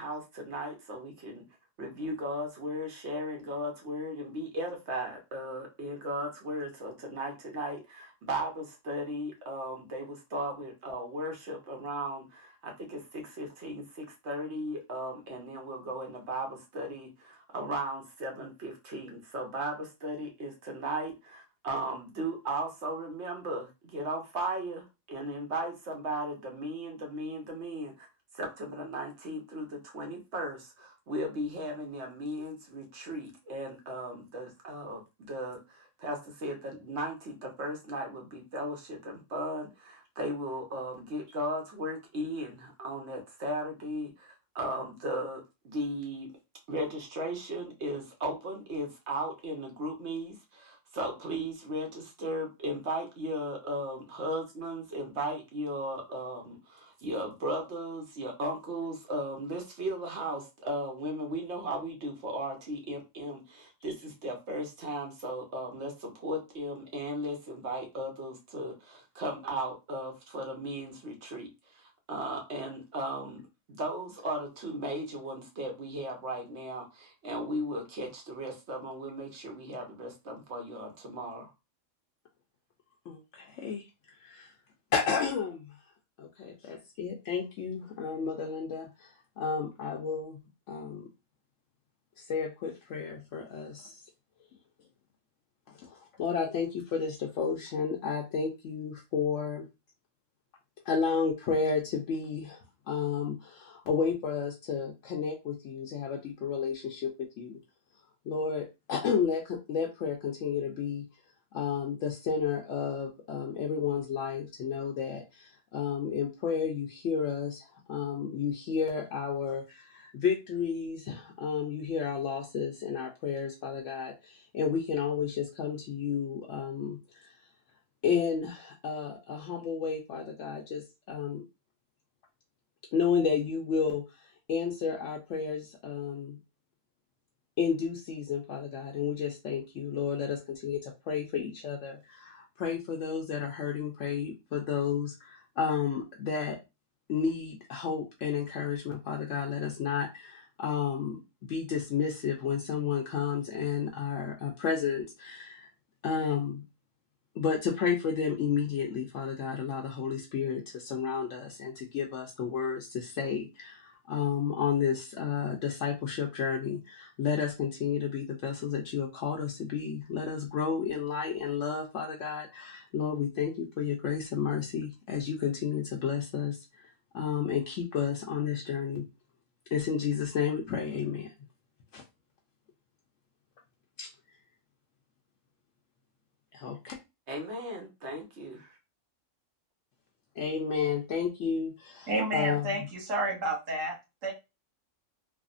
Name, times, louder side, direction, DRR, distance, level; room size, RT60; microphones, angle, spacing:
voice 1, 0.0-1.4 1.8-28.1 28.3-46.3 46.7-73.4 73.7-81.5 187.3-188.7, right 1 dB, 60° right, 2 dB, 1.1 m, -36 dB
voice 2, 83.1-83.8 84.2-84.5 84.9-85.8 86.2-89.1 89.4-90.4 90.7-91.1 92.2-94.0 95.8-99.7 100.9-102.6 102.9-107.6 108.3-111.0 111.5-127.3 128.0-131.4 132.9-134.0 134.5-136.4 137.6-146.6 147.1-151.2 151.5-155.7 156.0-156.6 157.4-176.8 177.1-179.0 179.7-181.3 181.9-182.0 184.0-184.1 186.5-187.0 190.4-192.7, left 6 dB, 75° left, 0 dB, 0.9 m, -32 dB
voice 3, 192.1-194.0 194.2-194.3, right 1 dB, 85° right, 0 dB, 1.4 m, -30 dB
3.4 x 2.1 x 2.4 m, 0.25 s
omnidirectional pair, 1.3 m